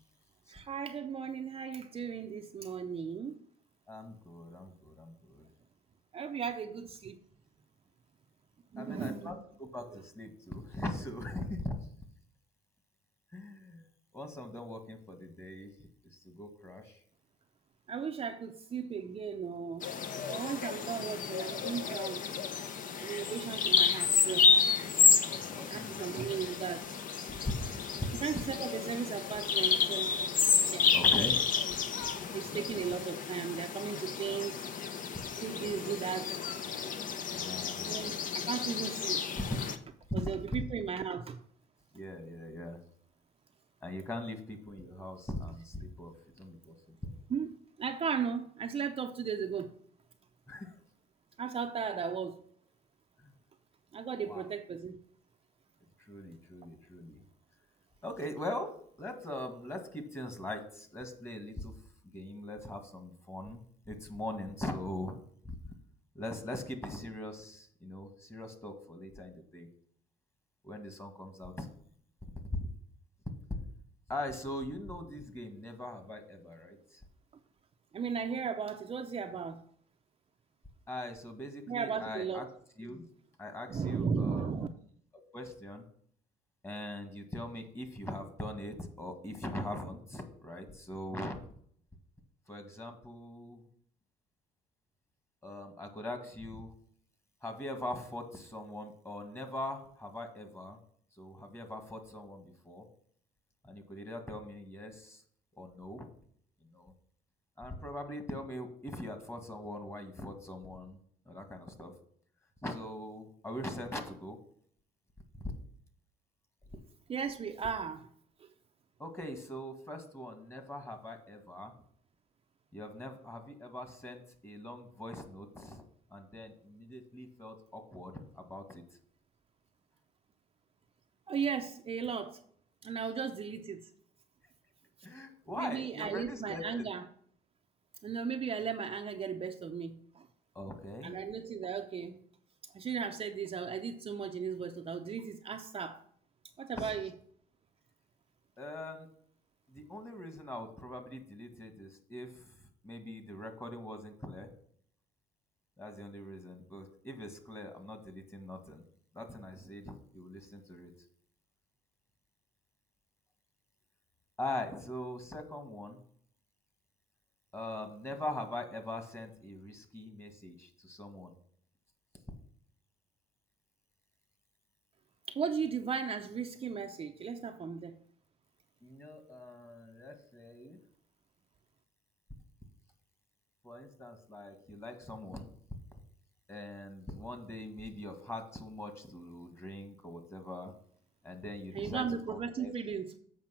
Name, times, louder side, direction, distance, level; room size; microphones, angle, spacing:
voice 1, 0.5-3.4 6.1-7.2 8.7-9.4 17.9-19.9 20.2-22.2 23.0-24.5 25.7-26.8 28.2-30.1 30.7-30.9 32.3-34.6 35.4-36.4 37.8-39.2 40.1-41.4 47.3-47.5 47.8-49.7 51.4-52.4 53.9-55.0 77.9-79.6 81.7-82.5 83.7-84.7 117.1-118.0 118.4-118.5 131.3-132.4 132.8-133.8 135.6-137.0 138.0-140.3 141.0-142.2 142.6-146.0 146.6-147.1 175.3-178.0 191.7-193.1, right 6 dB, 35° right, 0.6 m, -36 dB
voice 2, 3.9-5.5 8.8-11.7 13.3-13.8 14.1-17.0 25.2-26.5 27.5-27.6 28.0-28.1 30.9-31.5 32.2-32.6 37.3-38.0 39.4-39.5 40.1-40.3 41.9-42.8 43.8-47.2 50.5-50.7 53.2-53.3 54.2-54.4 56.0-57.2 58.0-61.8 62.0-65.2 65.4-65.7 66.1-69.7 70.6-71.7 74.1-77.0 80.9-82.5 82.8-83.1 83.4-84.5 85.1-85.8 86.6-91.4 92.5-93.6 95.4-96.7 97.4-100.8 101.1-102.9 103.6-105.2 105.5-106.1 106.6-106.9 107.6-111.0 111.2-111.9 112.6-114.4 119.0-121.7 122.7-125.8 126.1-128.8 135.0-136.8 140.5-141.1 146.7-146.9 148.6-149.1 149.7-152.5 152.8-154.5 155.8-158.8 159.1-160.9 164.4-166.0 167.5-171.3 178.8-180.8 183.6-185.5 186.5-190.7 191.2-192.7, left 1 dB, 15° left, 1.7 m, -42 dB
Bird vocalization bird call bird song, 19.8-39.8, left 6 dB, 50° left, 0.8 m, -30 dB
7.5 x 5.3 x 5.8 m
cardioid pair, 110°, 17 cm